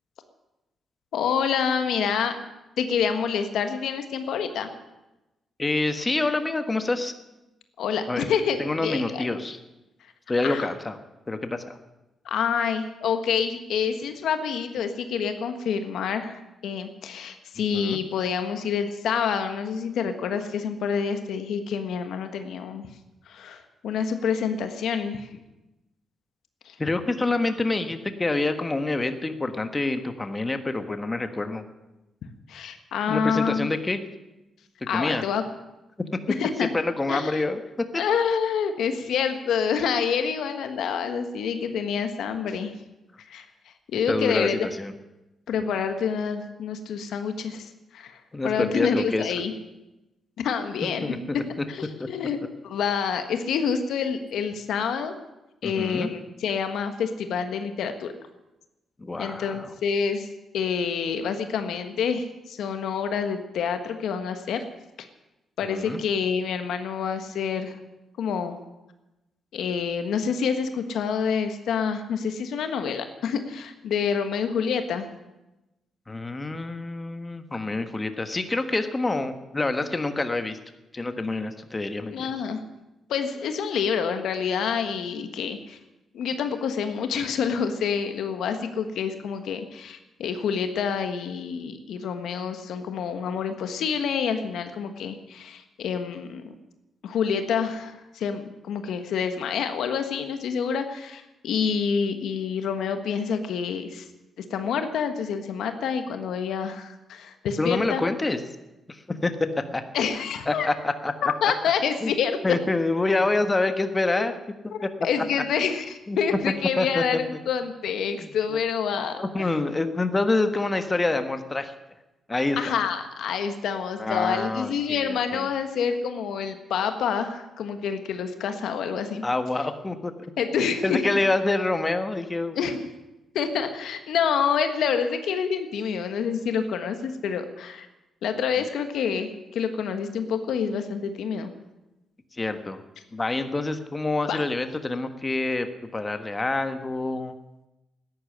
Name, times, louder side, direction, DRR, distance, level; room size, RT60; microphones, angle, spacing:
voice 1, 1.1-2.4 2.8-4.7 7.8-9.3 10.4-10.7 12.2-22.9 23.3-25.3 26.6-26.8 32.5-33.7 34.9-35.4 36.4-36.7 37.1-37.4 37.9-42.7 43.3-44.6 45.5-49.5 50.4-51.2 51.7-52.4 52.6-55.1 55.6-58.1 59.2-60.3 60.5-64.6 65.6-67.8 68.2-68.6 69.5-75.1 82.1-82.6 83.1-85.8 86.1-96.5 97.0-104.1 104.5-108.0 109.9-110.7 111.2-112.4 114.2-114.3 115.0-119.5 122.6-129.2 130.4-131.0 132.6-132.8 133.3-137.9 138.2-141.5 144.3-144.4, left 6 dB, 80° left, 7 dB, 1.4 m, -27 dB
voice 2, 5.6-7.1 8.1-8.3 8.6-9.6 10.3-11.0 11.3-11.8 17.6-18.0 26.8-31.6 33.1-34.0 34.9-35.2 36.6-38.0 44.1-44.9 48.3-49.3 51.0-51.4 52.0-52.1 55.6-56.1 59.0-59.7 65.6-66.0 76.1-80.6 80.9-82.3 107.6-108.4 108.9-109.3 109.7-109.8 110.5-111.1 111.4-111.5 112.0-112.1 112.4-114.3 114.6-114.9 116.1-116.2 116.8-117.0 118.2-118.6 119.1-121.7 122.3-122.7 124.0-125.5 129.2-130.3 130.8-132.6 142.3-142.8 143.1-147.3, left 2 dB, 25° left, 8 dB, 1.4 m, -27 dB
13.5 x 10.5 x 9.9 m, 0.98 s
cardioid pair, 75°, 0 cm